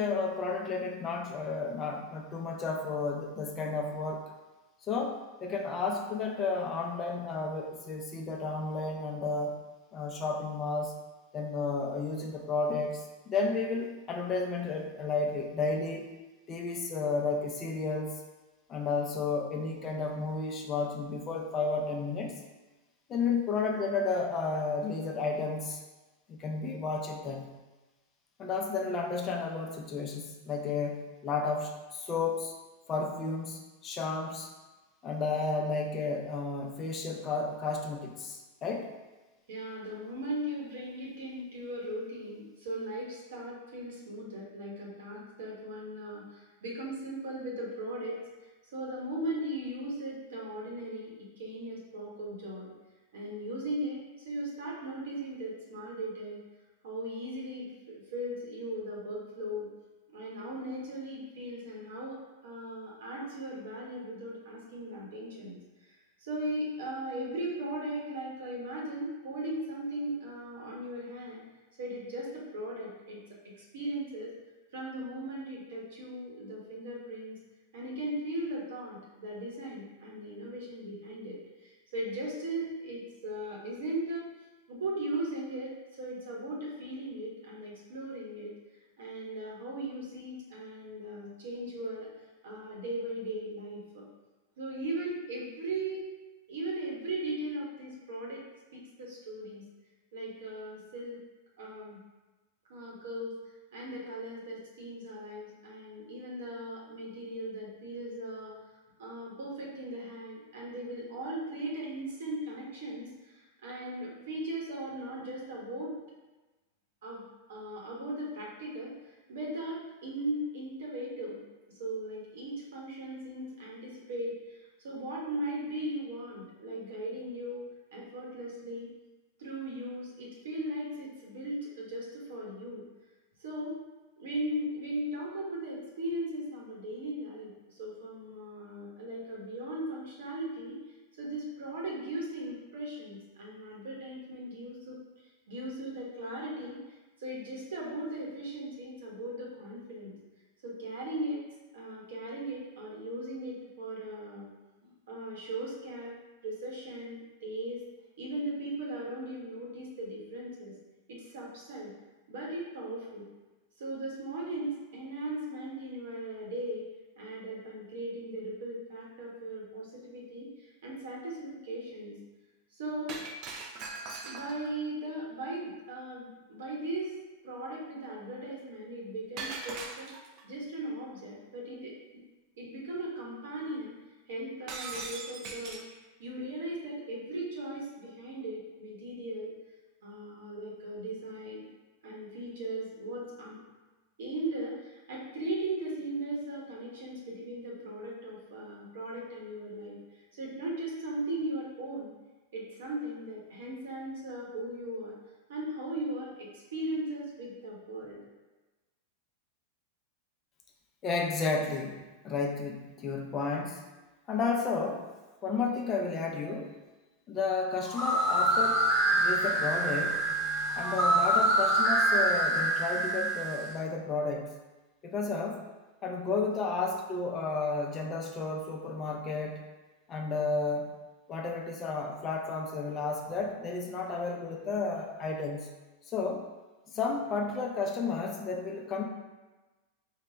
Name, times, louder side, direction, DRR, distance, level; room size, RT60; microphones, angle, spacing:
voice 1, 0.0-4.3 4.9-9.6 9.9-11.0 11.3-16.1 16.5-18.2 18.7-22.3 23.1-25.8 26.3-27.6 28.4-32.5 32.9-34.5 35.0-38.9 211.0-213.8 214.3-215.1 215.4-216.8 217.3-218.9 219.2-220.2 220.8-224.6 225.0-225.6 226.0-229.6 230.1-230.9 231.3-235.7 236.1-236.4 236.9-239.0, left 4 dB, 25° left, 1 dB, 0.4 m, -32 dB
voice 2, 39.5-52.7 53.1-56.4 56.8-59.7 60.1-65.6 65.8-71.4 71.8-74.3 74.7-77.4 77.7-84.3 84.7-88.5 89.0-92.1 92.4-94.0 94.6-96.0 96.5-98.4 98.7-99.6 100.1-101.2 101.6-102.0 102.7-103.4 103.7-108.5 109.0-115.9 117.0-117.2 117.5-121.4 121.8-128.9 129.4-132.8 133.4-133.8 134.2-140.8 141.1-145.0 145.5-146.8 147.2-150.1 150.6-151.4 151.7-154.5 155.1-156.1 156.4-157.8 158.2-160.7 161.1-161.9 162.3-163.2 163.8-166.8 167.1-172.2 172.7-173.1 174.2-177.1 177.4-180.1 180.4-181.9 182.6-183.9 184.3-185.8 186.2-189.5 190.0-191.7 192.0-193.6 194.2-200.0 200.3-202.1 202.5-205.1 205.5-208.3, right 1 dB, 80° right, -3 dB, 1.2 m, -38 dB
Shatter, 173.1-174.7 179.4-180.4 184.7-185.9, right 4 dB, 40° right, 0.4 m, -40 dB
sound 1, 217.8-223.7, right 1 dB, 5° right, 1.0 m, -26 dB
4.0 x 2.1 x 3.3 m, 1.1 s
supercardioid pair, 150°, 0 cm